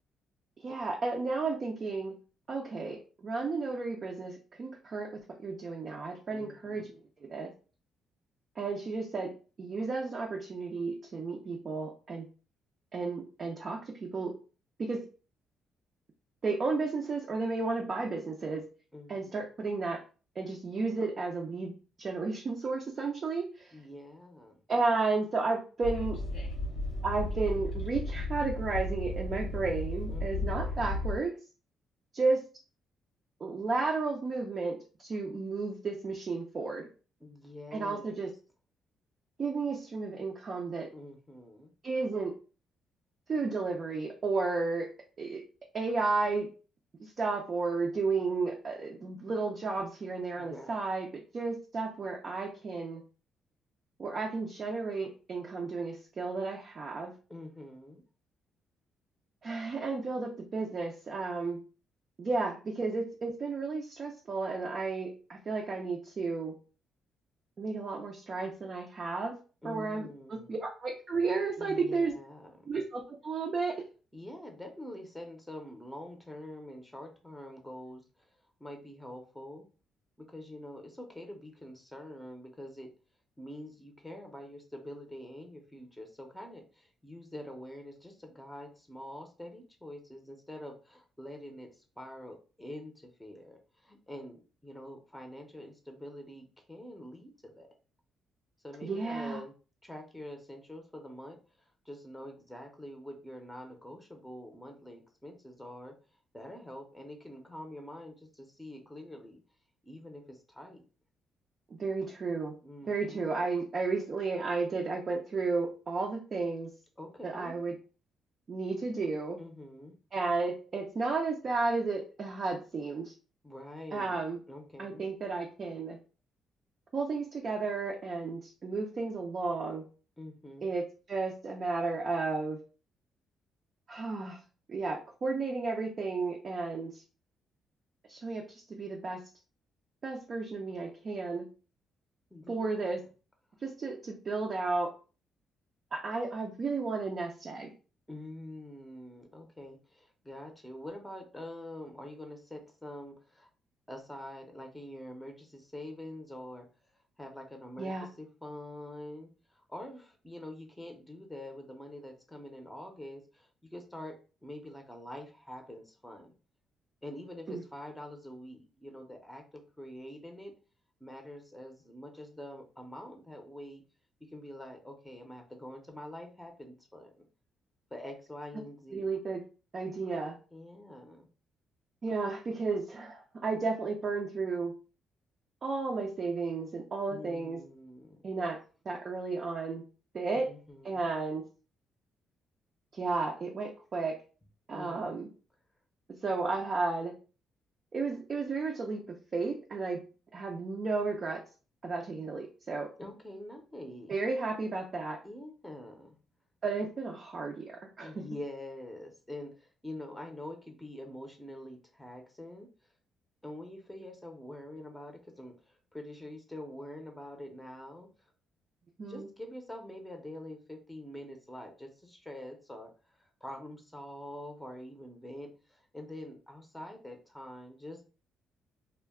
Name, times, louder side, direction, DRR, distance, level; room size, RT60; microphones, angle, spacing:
voice 1, 0.6-2.2 2.5-6.9 7.2-7.5 8.6-9.3 9.6-12.3 12.9-14.4 14.8-15.1 16.4-18.6 19.1-20.0 20.4-21.7 22.0-23.7 24.7-26.2 27.0-31.4 32.1-32.5 33.4-36.9 37.7-38.3 39.4-40.9 41.8-42.3 43.3-44.9 45.2-45.4 45.7-46.5 47.0-53.0 54.0-57.1 59.4-61.6 62.2-66.5 67.6-69.4 69.6-70.1 70.5-72.1 72.7-73.9 98.8-99.4 111.7-112.5 112.9-116.7 117.2-117.8 118.5-119.4 120.1-123.1 123.9-124.4 124.8-126.0 126.9-129.8 130.6-132.6 133.9-134.4 134.7-137.0 138.1-139.2 140.0-141.5 142.5-143.0 143.6-144.9 145.9-147.7 157.8-158.1 167.5-167.6 178.9-179.4 179.7-180.4 182.0-184.8 185.6-187.6 188.2-188.6 188.9-189.8 190.1-190.5 190.8-191.4 192.9-194.2 194.7-195.3 196.2-197.1 197.9-199.0 199.3-200.0 200.3-201.4 201.8-202.9 204.1-205.2 206.6-208.1 219.0-219.3, right 3 dB, 45° right, 0 dB, 0.5 m, -33 dB
voice 2, 6.3-6.9 18.9-19.4 23.7-24.6 30.1-30.6 37.2-38.1 40.9-41.7 50.4-50.8 57.3-58.0 69.6-70.5 71.6-72.7 74.1-78.3 78.6-79.7 80.2-82.9 83.4-97.7 98.6-99.5 99.8-105.9 106.3-109.4 109.8-110.8 112.6-113.2 117.0-117.6 119.4-120.0 123.4-124.2 124.5-125.0 130.2-130.7 142.3-142.7 148.1-153.5 153.9-156.7 157.2-166.3 167.0-170.5 171.0-173.8 174.3-177.2 177.9-179.1 180.5-181.3 187.1-188.2 190.5-191.0 194.7-195.2 203.0-204.1 205.2-206.2 208.0-212.7 213.4-218.1 219.1-228.0, left 1 dB, 5° left, 3 dB, 0.7 m, -46 dB
Train, 25.8-31.2, left 2 dB, 75° left, 0.9 m, -34 dB
2.2 x 2.2 x 3.4 m, 0.36 s
cardioid pair, 90°, 0 cm